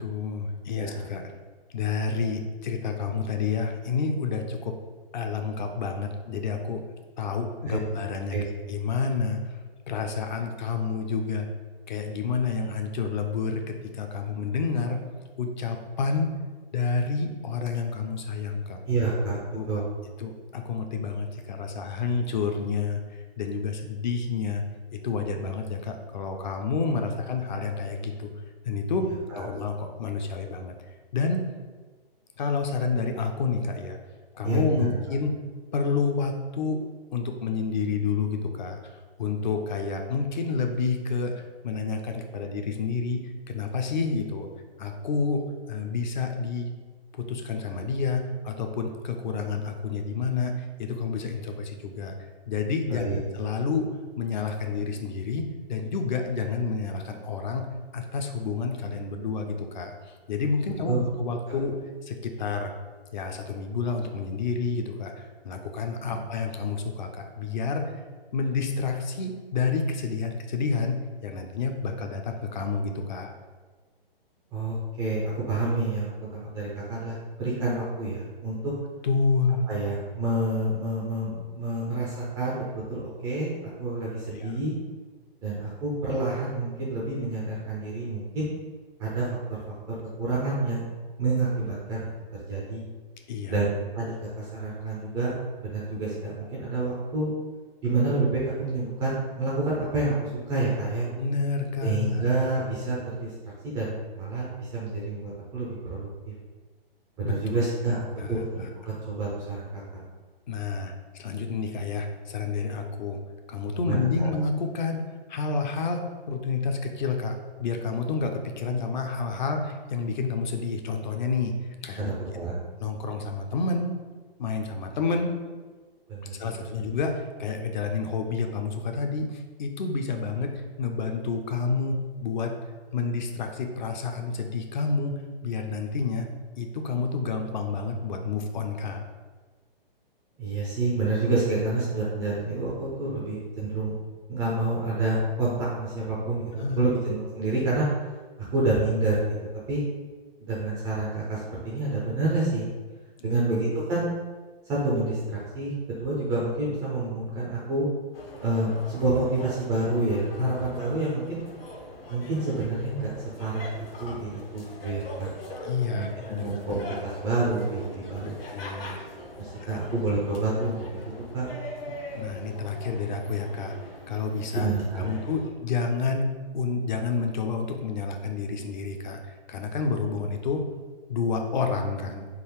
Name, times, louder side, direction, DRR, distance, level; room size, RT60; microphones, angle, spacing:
voice 1, 0.0-1.4 1.7-4.8 5.1-6.8 7.2-8.4 8.7-9.6 9.9-11.5 11.9-15.0 15.4-16.3 16.7-18.8 19.5-19.7 20.2-24.6 24.9-28.3 28.6-29.1 29.3-30.7 31.1-31.5 32.4-34.0 34.3-35.3 35.7-36.8 37.1-41.3 41.6-44.5 44.8-46.7 47.1-52.1 52.5-53.1 53.3-53.9 54.2-57.6 57.9-61.8 62.0-62.7 63.1-68.0 68.3-71.0 71.2-73.3 79.0-79.7 84.3-84.6 93.3-93.6 101.1-102.2 107.2-108.7 110.5-113.2 113.5-115.0 115.3-121.5 121.8-122.1 122.8-124.0 124.4-125.4 126.3-132.6 132.9-136.3 136.6-139.1 146.5-146.9 153.2-153.4 160.4-160.5 165.6-166.5 168.2-169.1 169.6-169.8 172.1-173.8 174.1-174.7 175.0-180.7 181.1-182.3, left 4 dB, 50° left, 4 dB, 0.6 m, -29 dB
voice 2, 0.7-1.1 7.7-7.8 8.3-8.4 18.9-19.8 29.3-29.4 34.4-35.0 52.9-53.2 60.8-61.0 66.1-66.2 74.5-78.6 79.7-83.5 83.8-84.7 85.4-88.5 89.0-89.6 89.9-90.8 91.2-92.1 92.5-92.8 93.5-95.3 95.6-97.3 97.8-101.1 101.8-103.3 103.6-106.1 107.2-108.0 108.3-109.7 113.9-114.3 122.0-122.5 126.1-126.7 140.4-143.9 144.3-147.8 148.4-149.3 149.7-149.9 150.4-152.6 153.2-154.1 154.7-157.9 158.4-161.4 162.1-165.3 165.9-168.4 169.4-170.9 171.3-171.5 174.5-175.1, right 2 dB, 10° right, -6 dB, 0.4 m, -28 dB
sound 1, 158.1-175.5, left 1 dB, 70° left, 1.0 m, -42 dB
3.9 x 2.5 x 4.6 m, 1.4 s
figure-of-eight pair, 130°, 30 cm